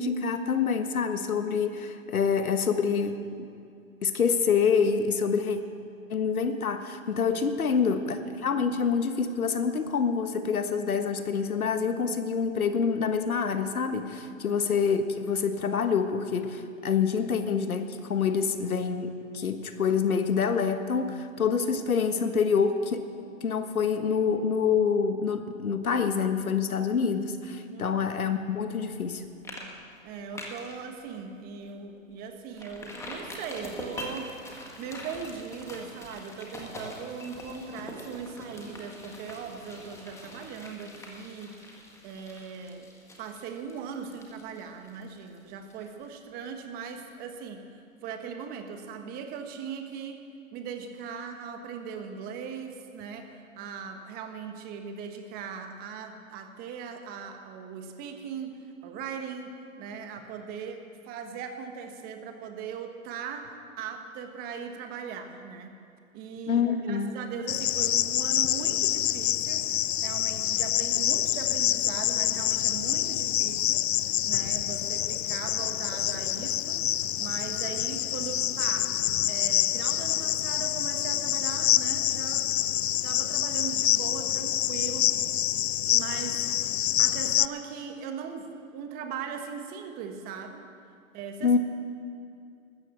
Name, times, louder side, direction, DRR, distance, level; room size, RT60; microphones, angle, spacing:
voice 1, 0.0-3.2 4.0-5.6 6.1-29.3 66.5-67.2 91.4-91.6, left 6 dB, 85° left, 8 dB, 1.5 m, -26 dB
voice 2, 7.1-7.6 27.7-28.0 30.0-41.5 42.0-42.9 43.2-47.7 48.0-50.2 50.5-58.5 58.8-65.7 66.1-79.0 79.3-82.4 83.0-85.1 85.9-86.4 87.0-90.6 91.1-91.6, right 6 dB, 20° right, 5 dB, 1.2 m, -39 dB
sound 1, 28.9-29.1 29.4-29.7 30.0-30.7 31.2-31.3 31.7-31.8 32.6-46.1 46.4-46.5, left 1 dB, 5° left, 1.7 m, -43 dB
Cricket, 67.5-87.5, left 12 dB, 50° left, 0.5 m, -27 dB
13.5 x 13.0 x 7.6 m, 2.4 s
hypercardioid pair, 140°, 42 cm